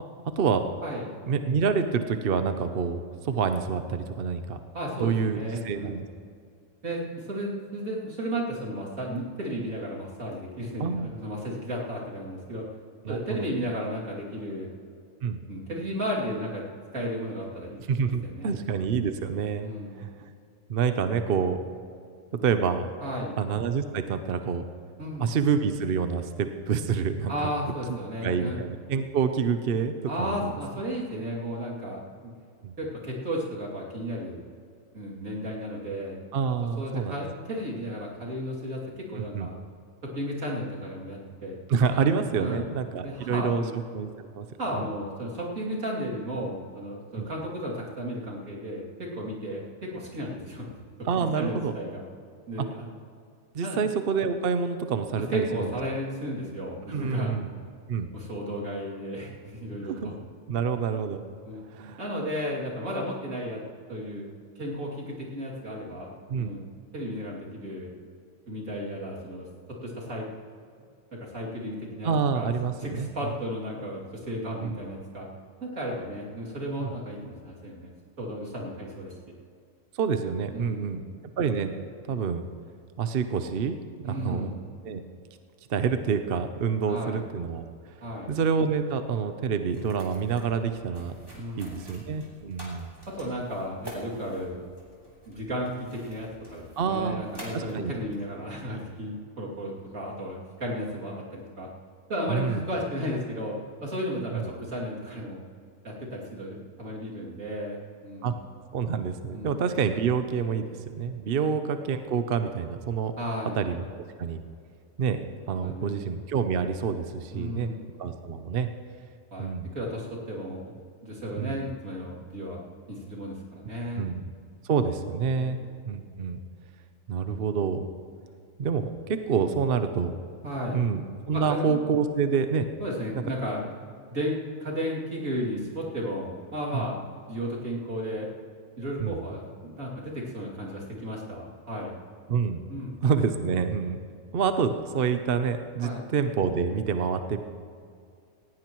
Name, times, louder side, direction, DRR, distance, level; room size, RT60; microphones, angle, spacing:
voice 1, 0.4-0.7 1.3-4.6 5.0-6.1 10.8-11.1 13.0-13.5 15.2-15.4 17.9-19.7 20.0-20.1 20.7-21.6 22.4-22.8 23.4-24.6 25.2-27.3 27.6-27.7 28.2-30.5 32.6-32.7 36.3-37.2 39.2-39.5 41.7-43.6 43.9-44.5 44.7-44.9 47.2-47.3 51.0-51.7 52.6-52.7 53.5-55.7 56.9-57.5 57.9-58.1 59.8-60.2 60.5-61.2 61.7-62.0 66.3-66.5 72.0-73.1 74.6-74.8 76.8-76.9 79.9-81.0 81.4-81.7 82.1-82.5 83.0-84.5 84.8-85.0 85.7-87.6 88.3-91.1 91.6-92.9 96.8-97.2 97.5-97.9 102.3-102.7 104.3-104.4 108.2-108.3 108.7-113.1 113.5-113.8 114.2-114.4 115.0-115.2 115.5-117.7 118.0-118.7 119.4-119.7 121.4-121.6 124.0-124.3 124.7-125.6 125.9-126.4 127.1-127.8 128.6-130.2 130.7-132.7 133.1-133.2 136.7-136.8 139.0-139.2 142.3-142.6 143.0-144.0 144.3-147.4, right 6 dB, 55° right, 8 dB, 0.8 m, -27 dB
voice 2, 4.7-5.9 6.8-12.6 13.1-14.7 15.5-16.6 16.9-17.8 18.2-18.6 19.6-20.0 23.0-23.4 25.0-25.3 27.3-28.6 30.1-32.3 32.8-34.4 34.9-36.2 36.8-39.6 40.0-41.6 41.9-42.0 42.4-42.6 43.0-43.8 44.6-50.7 51.0-52.0 52.5-52.9 53.6-53.8 55.2-57.4 58.1-60.1 61.5-61.6 62.0-63.6 63.9-64.3 64.5-66.1 66.4-66.6 66.9-67.9 68.5-70.3 71.1-72.5 72.8-75.3 75.6-77.9 78.2-79.1 80.5-80.9 84.0-84.6 86.9-87.2 88.0-88.3 91.3-91.8 93.1-94.6 95.3-101.7 102.1-105.4 105.8-108.4 109.3-109.6 111.3-111.5 113.2-113.6 115.6-115.9 117.3-117.8 119.3-120.7 121.0-122.6 122.9-124.1 125.4-125.7 130.4-130.8 131.3-131.8 132.8-133.7 134.1-137.0 137.3-138.3 138.8-141.9 142.7-143.0 145.8-146.0, equal, 85° right, -4 dB, 3.1 m, -34 dB
sound 1, 89.7-98.6, equal, 15° right, 3.3 m, -47 dB
18.5 x 16.0 x 3.1 m, 2.3 s
omnidirectional pair, 1.4 m